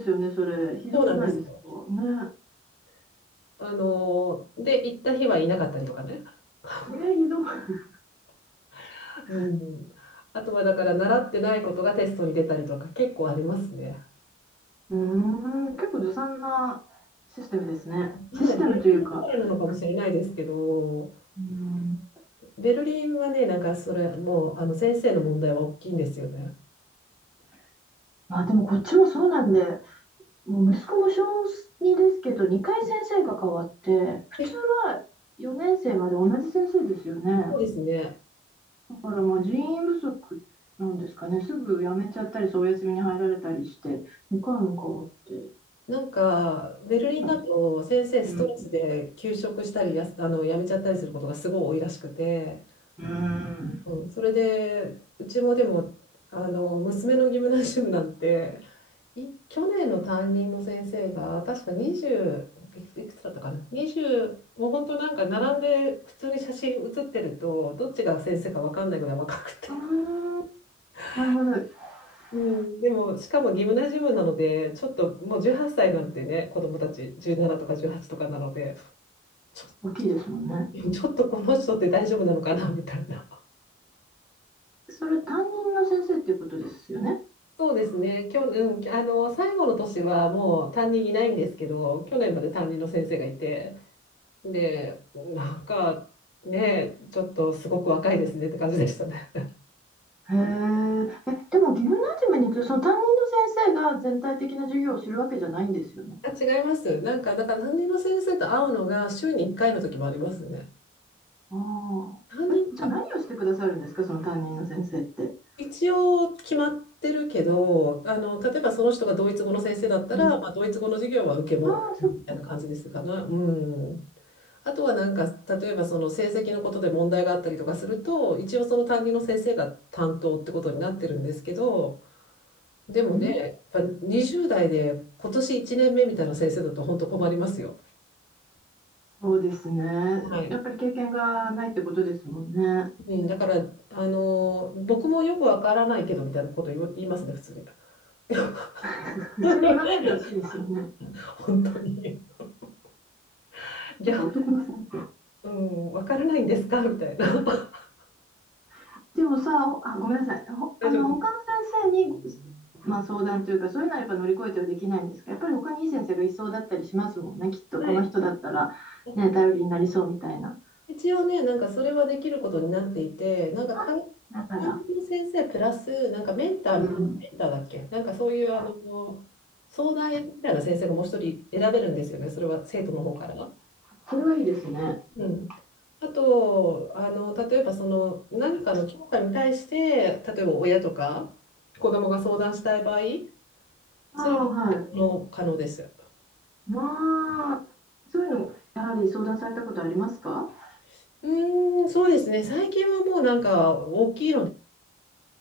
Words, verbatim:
ですよね、それ。ひどくないですか？ね。あので行った日はいなかったりとかね。これひどい。うん。あとはだから習ってないことがテストに出たりとか結構ありますね。うーん、結構ずさんなシステムですね。システムというか。あるのかもしれないですけど、うん、ベルリンはね、なんかそれもうあの先生の問題は大きいんですよね。まあでもこっちもそうなんで、もう息子も小にですけど、にかい先生が変わって、普通はよねん生まで同じ先生ですよね。そうですね。だからまあ人員不足なんですかね、すぐ辞めちゃったり、そうお休みに入られたりして、にかいも変わって。なんかベルリンだと先生ストレスで休職したりやすあの辞めちゃったりすることがすごい多いらしくて、うん、うん、それでうちもでもあの娘のギムナジウムなんてい去年の担任の先生が確かにじゅういくつだったかな、にじゅうもう本当なんか並んで普通に写真写ってるとどっちが先生か分かんないぐらい若くて。なるほど。うん、でもしかもギムナジウムなのでちょっともうじゅうはっさいなんてね、子供たちじゅうななとかじゅうはちとかなのでちょ大きいですもんね。ちょっとこの人って大丈夫なのかなみたいな。それ担任の先生っていうことですよね。そうですね。今日、うん、あの最後の年はもう担任いないんですけど、去年まで担任の先生がいて、でなんかねちょっとすごく若いですねって感じでしたね。へえ、え、でもギムナジウムに行くその担任の先生が全体的な授業をするわけじゃないんですよね。あ、違います。なんかだから担任の先生と会うのが週にいっかいの時もありますね。ああ。担任じゃあ何をしてくださるんですか、その担任の先生って。一応決まってるけど、あの例えばその人がドイツ語の先生だったら、うん、まあ、ドイツ語の授業は受けもみたいな感じですかね。うん。あとはなんか例えばその成績のことで問題があったりとかすると一応その担任の先生が担当ってことになってるんですけど、でもねやっぱにじゅう代で今年いちねんめみたいな先生だと本当困りますよ。そうですね、はい、やっぱり経験がないってことですもんね。うん、だからあの僕もよくわからないけどみたいなこと言いますね、普通に。言わないでほしいですよね。本当に。いや、うん、分からないんですかみたいな。でもさ、あ、ごめんなさい。ほあの他の先生に、まあ、相談というか、そういうのはやっぱ乗り越えてはできないんですか。やっぱり他にいい先生がいそうだったりしますもんね。きっとこの人だったら、ね、頼りになりそうみたいな。一応ね、なんかそれはできることになっていて、なんか担任先生プラス、なんかメンター、うん、メンターだっけ、なんかそういうあの相談役みたいな先生がもう一人選べるんですよね。それは生徒の方から。それはいいですね。うん、あとあの例えばその何かの教科に対して例えば親とか子供が相談したい場合、それも可能です。まあそういうのやはり相談されたことありますか？うーん、そうですね。最近はもうなんか大きいの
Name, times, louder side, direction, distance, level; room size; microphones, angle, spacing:
voice 1, 0.0-2.3 6.9-7.8 9.3-9.4 14.9-16.8 17.3-19.3 21.4-22.0 28.3-30.0 30.5-34.2 34.5-35.0 35.4-37.6 38.9-40.1 40.8-44.0 44.3-45.5 47.2-47.4 48.2-48.5 53.0-53.8 69.7-70.5 71.1-72.3 79.8-80.7 85.0-87.2 100.3-106.2 111.5-112.1 112.5-115.3 120.1-120.3 121.6-122.5 133.1-133.4 139.2-142.9 148.8-150.9 154.0-155.1 158.7-170.5 173.7-174.0 174.3-174.8 176.8-177.2 178.5-178.7 184.1-185.0 194.1-194.8 196.7-197.6 198.1-200.7, right 2 dB, 5° right, 0.7 m, -26 dB
voice 2, 0.9-1.6 3.6-6.2 6.6-7.0 8.7-9.9 10.3-14.0 18.1-21.1 22.6-26.5 34.4-34.6 37.5-38.1 45.9-48.5 48.7-52.6 53.9-55.9 56.3-58.6 59.2-69.7 70.9-71.3 72.3-78.8 79.6-79.7 80.7-83.2 87.6-93.8 94.4-96.0 96.4-99.5 106.2-110.7 112.3-112.7 115.6-124.0 124.6-132.0 132.9-137.7 140.2-140.6 143.1-147.6 148.3-148.9 149.4-150.3 151.0-152.5 153.5-154.3 155.4-157.8 160.8-161.2 167.8-168.0 169.1-169.2 170.9-174.1 174.6-176.9 177.3-179.2 179.7-183.5 185.2-185.5 186.0-191.3 191.8-193.3 194.2-194.4 194.9-195.9 201.2-204.5, left 1 dB, 65° left, 0.8 m, -26 dB
2.3 x 2.1 x 2.8 m
head